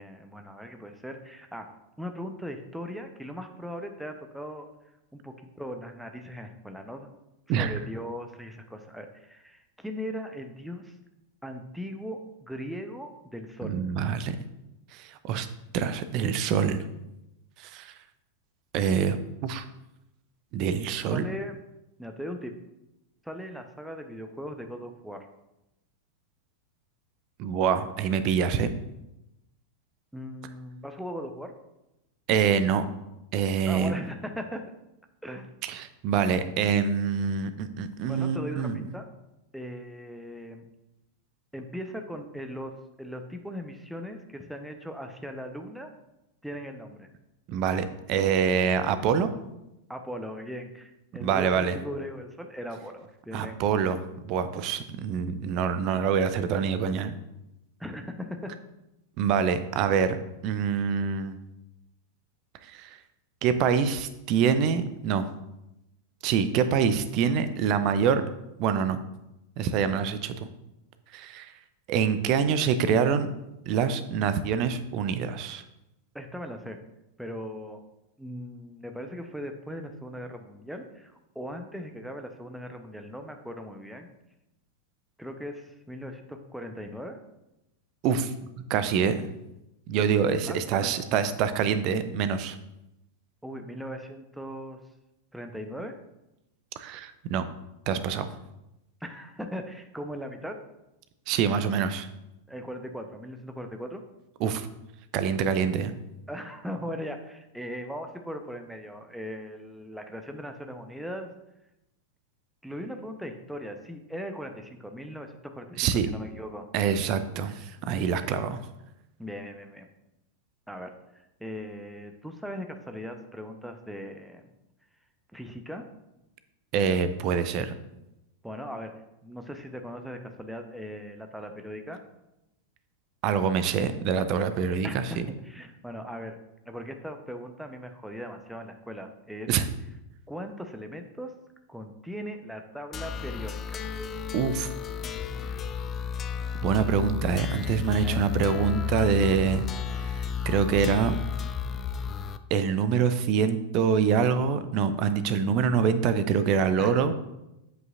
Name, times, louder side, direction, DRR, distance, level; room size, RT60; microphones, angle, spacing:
voice 1, 0.0-4.7 5.1-7.1 7.5-11.0 11.4-13.8 21.1-21.6 22.0-22.5 23.2-25.3 30.1-31.5 33.7-34.8 35.2-35.5 38.1-39.1 39.5-40.6 41.5-45.9 46.4-47.1 49.9-53.6 57.8-58.6 76.1-76.8 77.2-77.9 78.2-84.1 85.2-87.2 90.0-91.0 93.4-94.8 95.3-96.0 99.0-100.6 102.5-104.0 106.3-111.3 112.6-116.7 119.2-119.9 120.7-121.0 121.4-124.5 125.3-125.9 128.4-132.0 134.8-139.5 140.3-141.4 141.7-143.8 148.0-148.3 156.8-157.0, equal, ahead, 5 dB, 0.8 m, -39 dB
voice 2, 13.6-14.4 14.9-15.5 15.7-16.8 17.6-17.9 18.7-19.2 19.4-19.6 20.5-21.2 27.4-28.7 32.3-32.8 33.3-34.0 35.6-38.8 47.5-49.3 51.2-51.8 53.3-54.0 54.2-57.2 59.2-60.2 60.4-61.4 62.6-63.0 63.4-65.2 66.2-68.2 68.6-69.0 69.6-70.5 71.1-71.5 71.9-73.3 73.7-75.6 88.0-88.3 88.7-89.2 89.9-92.6 96.8-97.4 97.9-98.3 101.3-102.1 104.4-104.7 105.1-105.9 115.8-116.1 116.7-118.6 126.7-127.7 133.2-135.1 139.5-139.7 144.3-144.7 146.6-149.7 150.0-151.1 152.5-157.1, right 7 dB, 40° right, 11 dB, 0.6 m, -25 dB
sound 1, 142.9-152.4, left 7 dB, 25° left, 0.4 m, -32 dB
7.8 x 7.7 x 2.5 m, 0.92 s
figure-of-eight pair, 90°, 0 cm